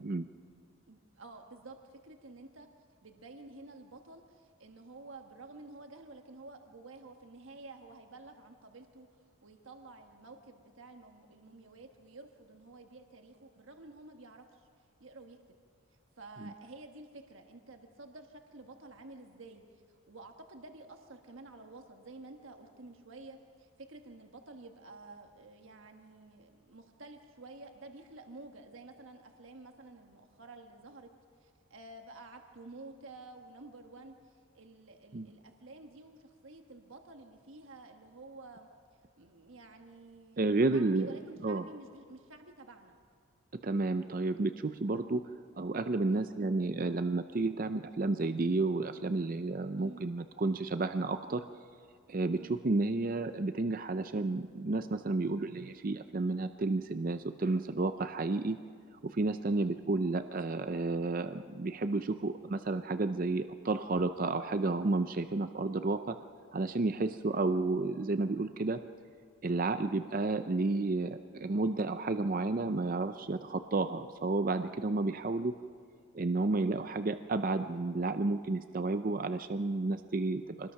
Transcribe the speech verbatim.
امم اه بالظبط، فكره ان انت بتبين هنا البطل ان هو بالرغم ان هو جهل ولكن هو جواه هو في النهايه هو هيبلغ عن قبيلته ويطلع الموكب بتاع المومياوات ويرفض ان هو يبيع تاريخه بالرغم ان هو ما بيعرفش يقرا ويكتب. فهي دي الفكره، انت بتصدر شكل بطل عامل ازاي. واعتقد ده بيأثر كمان على الوسط زي ما انت قلت من شويه، فكره ان البطل يبقى يعني مختلف شويه، ده بيخلق موجه زي مثلا افلام مثلا المؤخره اللي ظهرت بقى عبد وموتة ونمبر وان، الافلام دي وشخصيه البطل اللي فيها اللي هو يعني غير ال ولكن شعبي اه مش مش شعبي تبعنا. تمام. طيب بتشوفي برضو او اغلب الناس يعني لما بتيجي تعمل افلام زي دي والافلام اللي هي ممكن ما تكونش شبهنا اكتر، آه، بتشوفي ان هي بتنجح علشان ناس مثلا بيقولوا اللي هي في افلام منها بتلمس الناس وبتلمس الواقع حقيقي، وفي ناس تانية بتقول لا، آه، بيحبوا يشوفوا مثلا حاجات زي ابطال خارقة او حاجة هم مش شايفينها في ارض الواقع علشان يحسوا، او زي ما بيقول كده العقل بيبقى ليه مدة أو حاجة معينة ما يعرفش يتخطاها، فهو بعد كده هما بيحاولوا إن هما يلاقوا حاجة أبعد من اللي العقل ممكن يستوعبه علشان الناس تيجي تبقى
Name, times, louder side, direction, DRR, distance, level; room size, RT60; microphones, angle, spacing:
voice 1, 0.9-2.7 3.0-14.7 15.0-15.4 16.2-19.6 20.1-31.1 31.4-38.7 39.2-43.0 46.0-46.3 49.8-50.0 52.3-52.6 59.5-59.8 67.0-67.2, right 2 dB, 65° right, 4 dB, 1.4 m, -51 dB
voice 2, 40.4-41.2 41.4-41.7 43.6-45.2 45.5-51.4 52.1-58.6 59.0-66.2 66.5-68.8 69.4-75.5 76.1-80.7, right 3 dB, 40° right, 9 dB, 0.5 m, -31 dB
25.5 x 20.0 x 5.8 m, 2.1 s
head